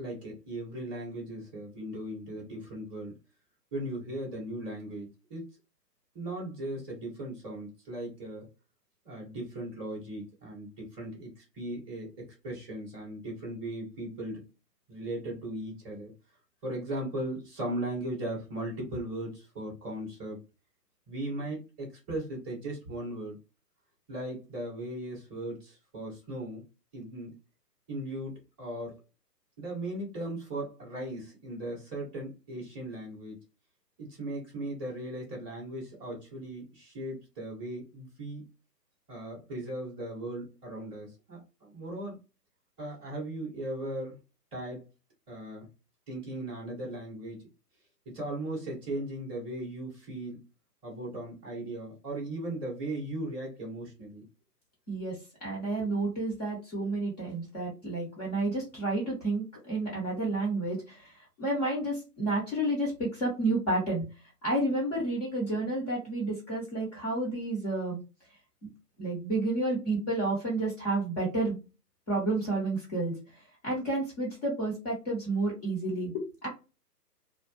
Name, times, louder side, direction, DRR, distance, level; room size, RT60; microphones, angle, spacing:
voice 1, 0.0-3.1 3.7-5.4 6.1-8.5 9.0-14.4 14.9-16.1 16.6-20.4 21.1-23.4 24.1-26.6 26.9-27.3 27.9-29.0 29.6-33.4 34.0-38.4 39.1-42.2 42.8-44.1 44.5-44.8 45.3-45.7 46.1-47.4 48.0-50.4 50.8-54.2, right 1 dB, 5° right, -11 dB, 0.6 m, -38 dB
voice 2, 54.9-64.0 64.4-68.0 69.0-71.6 72.1-73.1 73.6-76.5, right 2 dB, 25° left, -4 dB, 0.9 m, -30 dB
2.3 x 2.0 x 3.0 m, 0.29 s
hypercardioid pair, 155°, 49 cm